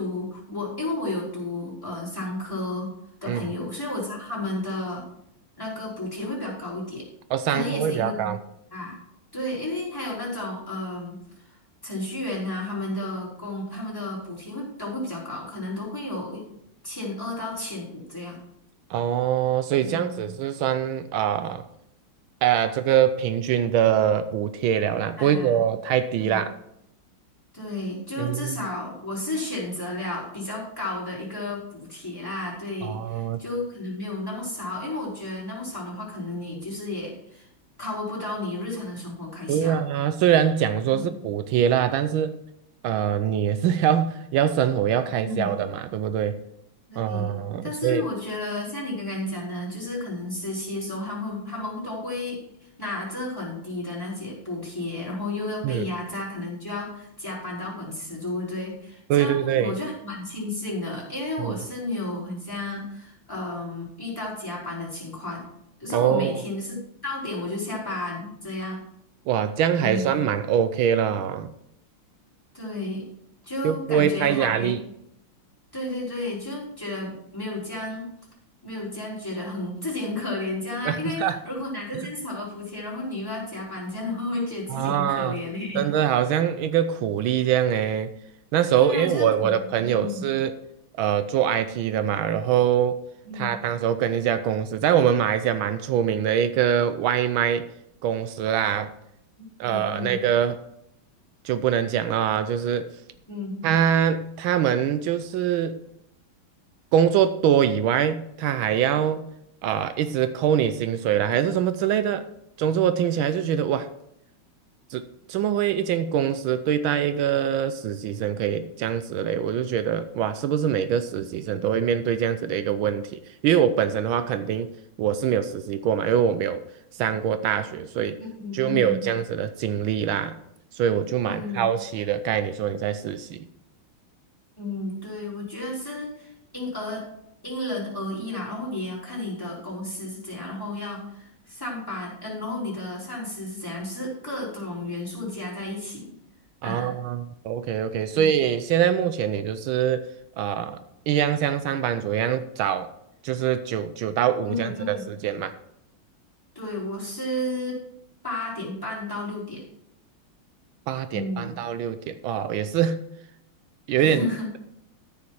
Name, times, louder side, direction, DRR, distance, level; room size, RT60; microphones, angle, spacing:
voice 1, 0.0-2.9 3.2-5.1 5.6-7.1 7.5-8.3 8.7-9.0 9.3-11.2 11.4-11.5 11.8-16.5 16.8-18.4 19.8-20.2 25.2-25.7 26.2-26.4 27.5-37.5 37.8-39.8 40.9-41.1 45.2-45.6 46.9-47.3 47.6-52.4 52.8-65.5 65.8-66.8 67.0-68.8 69.8-70.1 72.5-73.0 73.4-74.7 75.7-78.1 78.6-85.8 88.7-90.3 93.2-93.5 99.4-100.2 103.3-103.7 128.2-129.1 131.2-131.6 134.6-137.1 137.4-146.1 146.6-146.9 148.1-148.3 154.5-155.0 156.6-157.8 158.2-159.6 161.1-161.6 164.0-164.6, left 2 dB, 10° left, -6 dB, 3.9 m, -32 dB
voice 2, 7.3-8.4 18.9-21.7 22.4-26.5 28.2-28.6 32.8-33.4 39.5-42.4 42.8-46.4 47.0-48.1 55.6-55.8 59.1-59.7 61.4-61.6 65.9-66.4 69.3-71.5 73.6-74.8 80.8-81.4 81.9-82.1 84.7-85.4 85.7-88.2 88.5-90.5 91.0-93.0 93.3-97.7 98.0-98.9 99.6-100.6 101.4-102.9 103.6-105.8 106.9-109.3 109.6-112.3 112.6-113.9 114.9-124.7 125.0-126.6 127.0-128.2 128.5-130.4 130.7-133.4 146.6-150.0 150.4-150.8 151.1-152.9 153.2-155.6 160.9-163.0 163.9-164.6, right 9 dB, 85° right, 11 dB, 1.4 m, -24 dB
13.5 x 5.9 x 4.7 m, 0.76 s
omnidirectional pair, 2.2 m